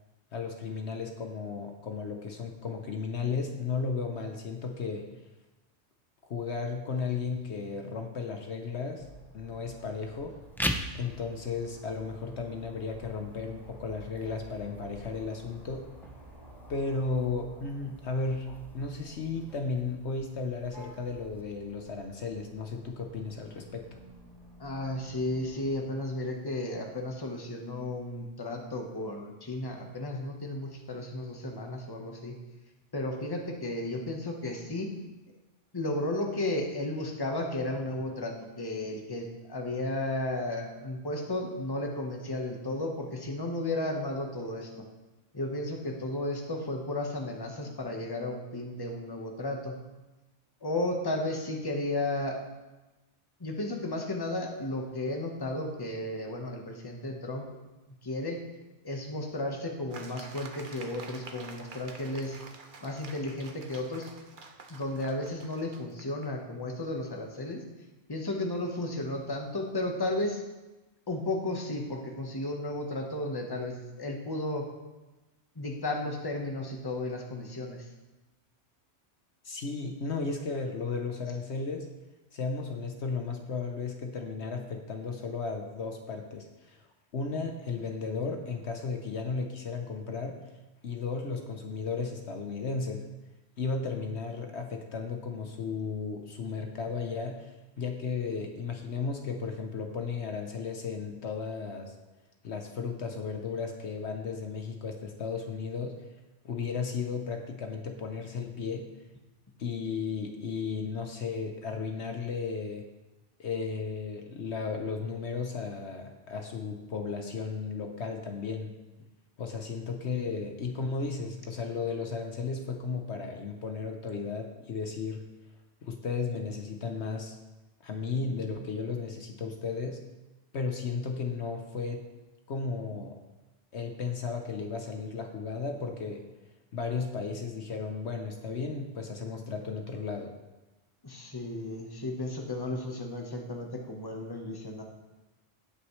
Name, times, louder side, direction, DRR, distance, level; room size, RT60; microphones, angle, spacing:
voice 1, 0.3-5.1 6.3-9.1 9.3-10.4 10.9-15.9 16.7-24.0 79.4-81.9 82.3-86.9 87.1-90.4 90.8-93.1 93.6-102.0 102.4-106.1 106.4-108.9 109.6-112.9 113.4-118.7 119.4-125.2 125.8-127.4 127.8-130.0 130.5-132.1 132.5-133.1 133.7-136.2 136.7-140.3, left 4 dB, 65° left, 4 dB, 1.1 m, -34 dB
sound 1, 9.0-25.6, equal, 85° right, 3.4 m, -52 dB
sound 2, 10.4-21.4, equal, 5° left, 0.3 m, -42 dB
voice 2, 24.6-32.4 32.9-34.9 35.7-44.9 45.3-49.8 50.6-52.4 53.4-57.5 58.0-58.4 58.8-62.4 62.8-64.1 64.7-67.6 68.1-70.4 71.1-74.7 75.5-77.9 141.0-144.8, left 1 dB, 20° left, 1 dB, 1.1 m, -34 dB
sound 3, 59.9-66.3, right 4 dB, 45° right, 0.9 m, -48 dB
17.5 x 6.1 x 3.2 m, 1.1 s
omnidirectional pair, 1.3 m